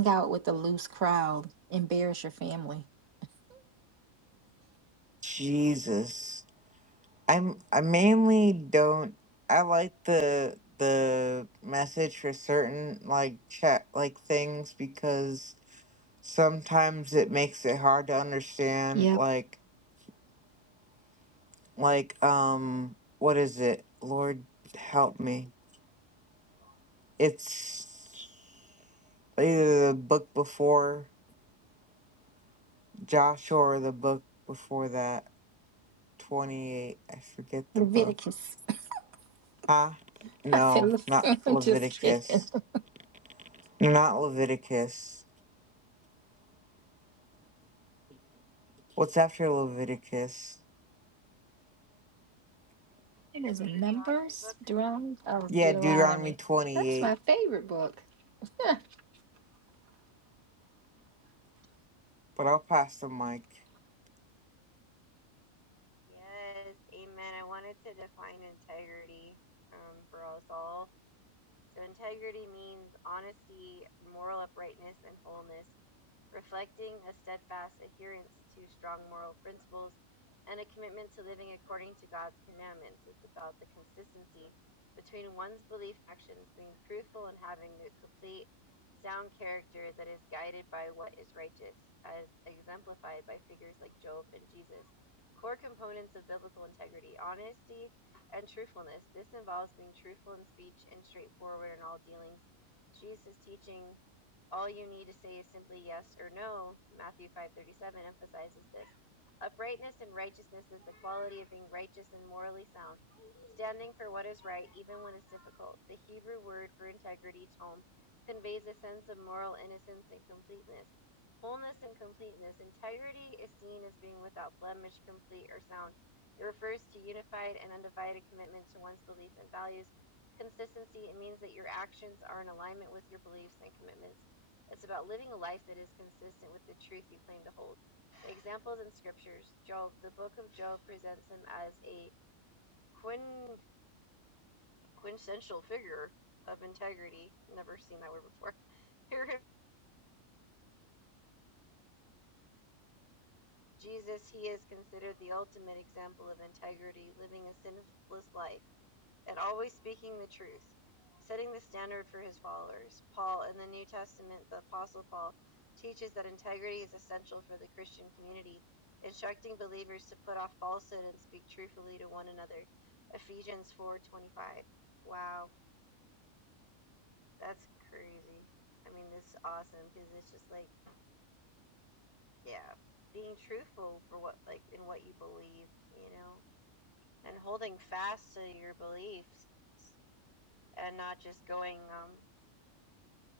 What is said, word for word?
out with a loose crowd, embarrass your family. Jesus. I'm I mainly don't I like the the message for certain like chat like things because sometimes it makes it hard to understand Yep. like like um what is it? Lord help me. It's either the book before Joshua or the book before that. twenty-eight. I forget the book. Leviticus. Huh? I said, No, Le- not I'm just kidding. Leviticus. Not Leviticus. What's after Leviticus? It is Numbers, Deuteronomy. Oh, Yeah, Deuteronomy Deuteronomy. That's twenty-eight. my favorite book. But I'll pass the mic. Yes, amen. I wanted to define integrity um, for us all. So integrity means honesty, moral uprightness, and wholeness, reflecting a steadfast adherence to strong moral principles and a commitment to living according to God's commandments. It's about the consistency between one's belief and actions, being truthful and having a complete, sound character that is guided by what is righteous, as exemplified by figures like Job and Jesus. Core components of biblical integrity: honesty and truthfulness. This involves being truthful in speech and straightforward in all dealings. Jesus' teaching, all you need to say is simply yes or no, Matthew five thirty-seven, emphasizes this. Uprightness and righteousness is the quality of being righteous and morally sound, standing for what is right even when it's difficult. The Hebrew word for integrity, tom, conveys a sense of moral innocence and completeness. Wholeness and completeness. Integrity is seen as being without blemish, complete, or sound. It refers to unified and undivided commitment to one's beliefs and values. Consistency, it means that your actions are in alignment with your beliefs and commitments. It's about living a life that is consistent with the truth you claim to hold. Examples in scriptures. Job. The book of Job presents him as a quin- quintessential figure of integrity. Never seen that word before. Here, Jesus, he is considered the ultimate example of integrity, living a sinless life and always speaking the truth, setting the standard for his followers. Paul, in the New Testament, the Apostle Paul, teaches that integrity is essential for the Christian community, instructing believers to put off falsehood and speak truthfully to one another. Ephesians four twenty-five. Wow. That's crazy. I mean, this is awesome because it's just like, yeah, being truthful for what, like, in what you believe, you know, and holding fast to your beliefs and not just going, um,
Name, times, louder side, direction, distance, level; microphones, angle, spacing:
voice 1, 0.0-2.8 3.5-3.6 18.9-19.2 37.7-39.0 40.5-42.5 53.3-56.3 56.8-57.9 58.6-58.8, right 7 dB, 85° right, 1.8 m, -29 dB
voice 2, 5.2-6.4 7.3-9.1 9.5-15.5 16.2-19.4 21.8-22.9 23.2-24.4 24.7-25.5 27.2-27.9 28.1-28.3 29.4-31.1 33.0-34.2 34.5-35.2 36.2-38.1 39.7-40.0 40.4-41.2 41.5-42.2 43.8-45.2 49.0-50.5 55.5-57.1 62.4-63.4, equal, 5° right, 1.0 m, -28 dB
voice 3, 53.8-54.5 66.1-69.4 69.7-70.9 71.8-75.6 76.3-78.3 78.6-79.9 80.5-83.0 83.4-84.5 85.1-87.9 88.2-88.5 89.0-91.7 92.0-94.8 95.4-97.9 98.1-102.4 102.9-104.0 104.5-109.0 109.4-117.8 118.3-120.8 121.4-125.9 126.4-129.9 130.4-134.1 134.7-137.8 138.1-142.1 142.9-143.6 145.0-146.1 146.5-148.8 149.1-149.4 153.8-158.6 159.3-160.6 161.3-165.3 165.8-168.6 169.0-172.6 173.1-174.6 175.0-175.5 177.4-177.7 177.9-178.5 178.8-181.0 182.4-182.8 183.1-186.4 187.2-189.4 189.8-189.9 190.8-192.3, left 1 dB, 45° left, 6.9 m, -46 dB
omnidirectional pair, 1.4 m